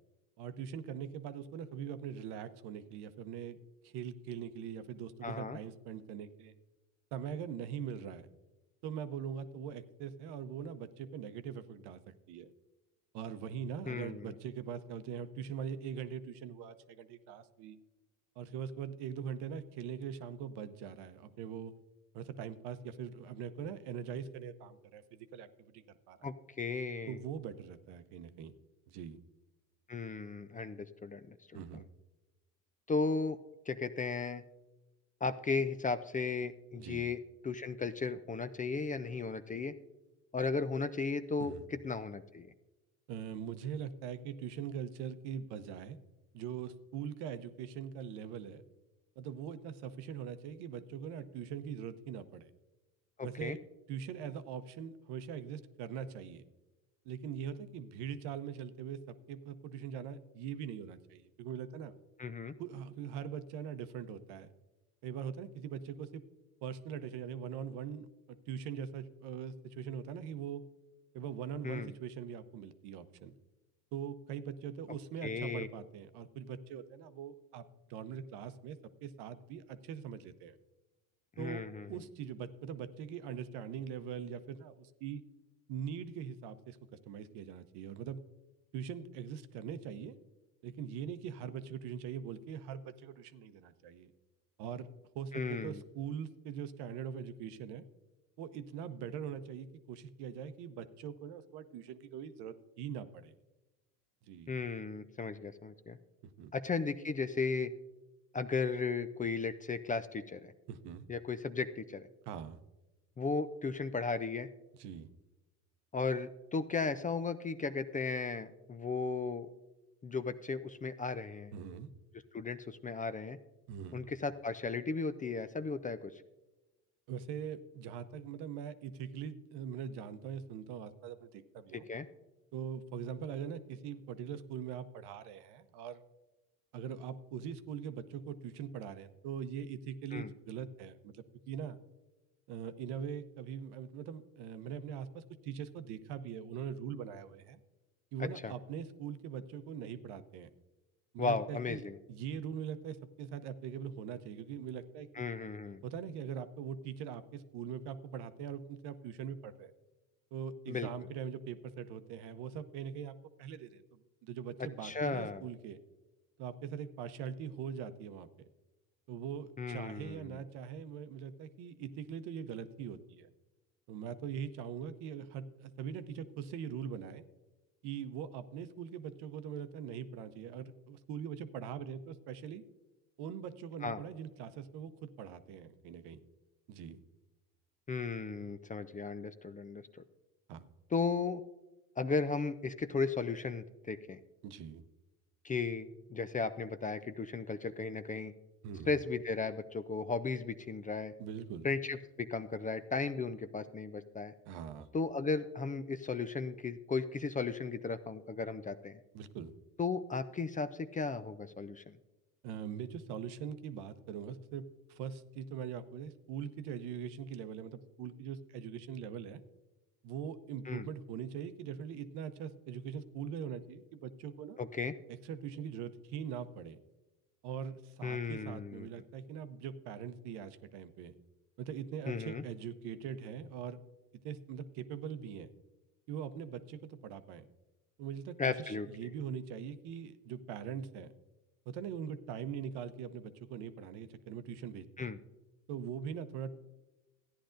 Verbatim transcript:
और ट्यूशन करने के बाद उसको ना कभी भी अपने रिलैक्स होने के लिए या फिर अपने खेल खेलने के लिए या फिर दोस्तों के हाँ, साथ हाँ। टाइम स्पेंड करने के लिए समय अगर नहीं मिल रहा है, तो मैं बोलूँगा तो वो एक्सेस है और वो ना बच्चे पे नेगेटिव इफ़ेक्ट डाल सकती है। और वहीं ना अगर हुँ, बच्चे के पास क्या बोलते हैं ट्यूशन मान लीजिए एक घंटे ट्यूशन हुआ, छह घंटे की क्लास हुई और उसके बाद उसके बाद एक दो घंटे ना खेलने के लिए शाम को बच जा रहा है। अपने वो थोड़ा-सा टाइम पास या फिर अपने आप को ना एनर्जाइज़ करने का काम कर रहा है, फिज़िकल एक्टिविटी कर पा रहा है। ओके। तो वो बेटर रहता है कहीं न कहीं। जी। हुँ, अंडरस्टूड, अंडरस्टूड हुँ, हुँ। नाउ। तो क्या कहते हैं, आपके हिसाब से जी। ये ट्यूशन कल्चर होना चाहिए या नहीं होना चाहिए? और अगर होना चाहिए तो हुँ, हुँ। कितना होना चाहिए? अ, मुझे लगता है कि ट्यूशन कल्चर की बजाय जो स्कूल का एजुकेशन का लेवल है, मतलब वो इतना सफिशिएंट होना चाहिए कि बच्चों को ना ट्यूशन की ज़रूरत ही ना पड़े। ओके। वैसे ट्यूशन एज़ अ ऑप्शन हमेशा एग्ज़िस्ट करना चाहिए। लेकिन ये होता है कि भीड़-चाल में चलते हुए सबके सबको ट्यूशन जाना ये भी नहीं होना चाहिए। क्योंकि मुझे लगता है ना हुँ, हुँ। कु हाँ, क्योंकि हर बच्चा ना डिफरेंट होता है। कई बार होता है ना किसी बच्चे को सिर्फ़ पर्सनल अटेंशन यानी one on one a, tuition जैसा अ, सिचुएशन होता है ना कि वो कई बार one on one hmm, situation भी आपको मिलती है ऑप्शन। तो कई बच्चे होते हैं उसमें ओके। अच्छा पढ़ पाते हैं और कुछ बच्चे होते हैं ना वो आप नॉर्मल क्लास में सबके साथ भी अच्छे से समझ लेते हैं। तो हुँ, हुँ, हुँ। उस चीज़ बच मतलब बच्चे की अंडरस्टैंडिंग लेवल या फिर ना उसकी नीड के हिसाब से इसको कस्टमाइज़ किया जाना चाहिए और मतलब ट्यूशन एग्ज़िस्ट करने चाहिए, लेकिन ये नहीं कि हर बच्चे को ट्यूशन चाहिए बोल के हर बच्चे को ट्यूशन नहीं देना चाहिए। और हो सके तो हुँ, स्कूल के जो स्टैंडर्ड ऑफ एजुकेशन है, वो इतना बेटर होना चाहिए कि कोशिश किया जाए कि बच्चों को ना उसके बाद ट्यूशन की कभी ज़रूरत ही ना पड़े। जी। हुँ, समझ गया, समझ गया। हुँ, हुँ। अच्छा देखिए जैसे अगर कोई लेट्स से क्लास टीचर है हुँ, हुँ। या कोई सब्जेक्ट टीचर है, हाँ, वो ट्यूशन पढ़ा रही है जी। और तो क्या ऐसा होगा कि क्या कहते हैं, वो जो बच्चे उसमें आ रहे हैं, हुँ, जो स्टूडेंट्स उसमें आ रहे हैं, हुँ। उनके साथ पार्शियलिटी भी होती है, ऐसा भी होता है कुछ? वैसे जहाँ तक मतलब मैं एथिकली अ, मतलब जानता हूँ या सुनता हूँ आस-पास अपने देखता भी हूँ। ठीक है। तो फॉर एग्ज़ाम्पल अगर ना किसी पर्टिकुलर स्कूल में आप पढ़ा रहे हैं और अगर आप उसी स्कूल के बच्चों को ट्यूशन पढ़ा रहे हैं, तो ये एथिकली हुँ, गलत है। मतलब क्योंकि ना अ, इन अ वे कभी अ, मतलब अ, मैंने अपने आस-पास कुछ टीचर्स को देखा भी है, उन्होंने रूल बनाए हुए हैं कि वो ना अच्छा, अपने स्कूल के बच्चों को नहीं पढ़ाते हैं। मुझे वॉव! लगता है कि अमेज़िंग। ये रूल मुझे लगता है सबके साथ एप्लीकेबल होना चाहिए क्योंकि मुझे लगता है कि हुँ, हुँ, हुँ। होता है ना कि अगर आपका वो टीचर आपके स्कूल में भी आपको पढ़ाते हैं और उनसे आप ट्यूशन भी पढ़ रहे हैं, तो एग्ज़ाम बिल्कुल। के टाइम जो पेपर सेट होते हैं, वो सब कहीं न कहीं आपको पहले दे रहे हैं। तो तो जो बच्चे बाकी अच्छा! हैं ना स्कूल के, तो आपके साथ एक पार्शियलिटी हो जाती है वहाँ पे। तो वो चाहे या ना हुँ, चाहे मुझे मुझे लगता है कि एथिकली तो ये गलत ही होती है। तो मैं तो यही चाहूँगा कि अगर हर सभी ना टीचर खुद से ये रूल बनाएँ कि वो अपने स्कूल के बच्चों को तो मुझे लगता है नहीं पढ़ाना चाहिए। अगर स्कूल के बच्चे पढ़ा भी रहे हैं तो स्पेशली उन बच्चों को ना हाँ। पढ़ाएँ जिन क्लासेस में वो खुद पढ़ाते हैं कहीं न कहीं। जी। हुँ, समझ गया, अंडरस्टूड, अंडरस्टूड। हाँ। तो अगर हम इसके थोड़े सॉल्यूशन देखें जी। कि जैसे आपने बताया कि ट्यूशन कल्चर कहीं न कहीं हुँ, स्ट्रेस भी दे रहा है बच्चों को, हॉबीज़ भी छीन रहा है, बिल्कुल। फ्रेंडशिप्स भी कम कर रहा है, टाइम भी उनके पास नहीं बचता है। हाँ, तो अगर हम इस सॉल्यूशन की कोई किसी सॉल्यूशन की तरफ हम अगर हम जाते हैं, बिल्कुल। तो आपके हिसाब से क्या होगा सॉल्यूशन? अ, मैं जो सॉल्यूशन की बात करूँगा सबसे फर्स्ट चीज़ तो मैंने आपको बताई स्कूल की जो एजुकेशन की लेवल है मतलब स्कूल की जो एजुकेशन लेवल है, वो हुँ, इम्प्रूवमेंट होनी चाहिए कि डेफ़िनेटली इतना अच्छा एजुकेशन स्कूल का ही होना चाहिए कि बच्चों को ना ओके। एक्स्ट्रा ट्यूशन की ज़रूरत ही ना पड़े। और साथ ही साथ में मुझे हुँ, लगता है कि ना अब जो पेरेंट्स भी हैं आज के टाइम पे मतलब इतने हुँ, अच्छे हुँ, एजुकेटेड हैं और इतने मतलब कैपेबल भी हैं कि वो अपने बच्चे को तो पढ़ा पाएँ। तो मुझे लगता है कोशिश ये एब्सोल्यूटली। भी होनी चाहिए कि जो पेरेंट्स हैं, होता है ना कि उनको टाइम नहीं निकाल के अपने बच्चों को नहीं पढ़ाने के चक्कर में ट्यूशन भेजते हैं। हुँ, तो वो भी ना थोड़ा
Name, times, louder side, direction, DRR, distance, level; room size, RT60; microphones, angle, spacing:
voice 1, 0.4-3.6 3.8-6.5 7.1-8.3 8.8-12.5 13.1-17.8 18.4-21.7 22.1-26.2 27.1-28.5 28.9-29.2 31.5-31.9 36.8-37.1 41.4-41.6 43.1-46.0 46.3-48.6 49.2-52.5 53.2-53.6 53.9-56.4 57.0-61.9 62.6-64.5 65.0-66.2 66.6-70.6 71.1-73.3 73.9-77.6 77.9-80.6 81.4-85.2 85.7-88.2 88.7-90.1 90.6-94.1 94.6-94.9 95.1-97.8 98.4-103.3 104.3-104.5 106.2-106.5 110.7-111.0 112.3-112.6 114.8-115.1 121.5-121.9 123.7-124.0 127.1-131.9 132.5-136.0 136.7-141.8 142.5-147.6 148.1-150.5 151.1-151.8 152.1-155.2 155.8-159.7 160.3-165.8 166.4-168.3 169.1-173.3 173.9-177.2 177.8-182.6 183.2-186.2 186.7-187.0 190.5-190.7 194.4-194.8 198.6-199.0 201.2-201.7 204.5-204.9 209.1-209.5 212.4-214.6 214.9-219.4 220.0-224.6 225.1-226.8 227.4-231.1 231.6-233.8 234.2-235.5 236.1-237.5 238.0-241.1 241.7-245.1 245.7-246.6, right 8 dB, 65° right, 12 dB, 0.8 m, -42 dB
voice 2, 5.2-5.6 13.9-14.3 26.2-27.2 29.9-31.4 31.7-31.8 32.9-33.4 33.7-34.4 35.2-39.7 40.3-42.5 53.2-53.6 62.2-62.5 71.6-71.9 75.2-75.7 81.4-81.9 95.3-95.8 104.5-106.0 106.5-107.7 108.3-110.5 111.1-112.0 113.2-114.5 115.9-119.5 120.0-121.5 122.3-123.4 123.9-126.1 131.7-132.1 140.1-140.3 148.2-148.5 151.2-152.0 155.2-155.8 160.7-160.9 164.8-165.4 169.6-170.4 183.8-184.0 187.9-189.8 190.9-191.4 192.0-194.2 195.4-198.3 198.9-201.1 201.6-204.3 204.9-209.0 209.8-212.0 220.7-220.9 224.6-224.9 228.0-228.9 232.1-232.4 238.4-238.9 245.0-245.2, left 4 dB, 20° left, 12 dB, 0.4 m, -35 dB
14.0 x 10.0 x 2.5 m, 1.1 s
supercardioid pair, 75°, 43 cm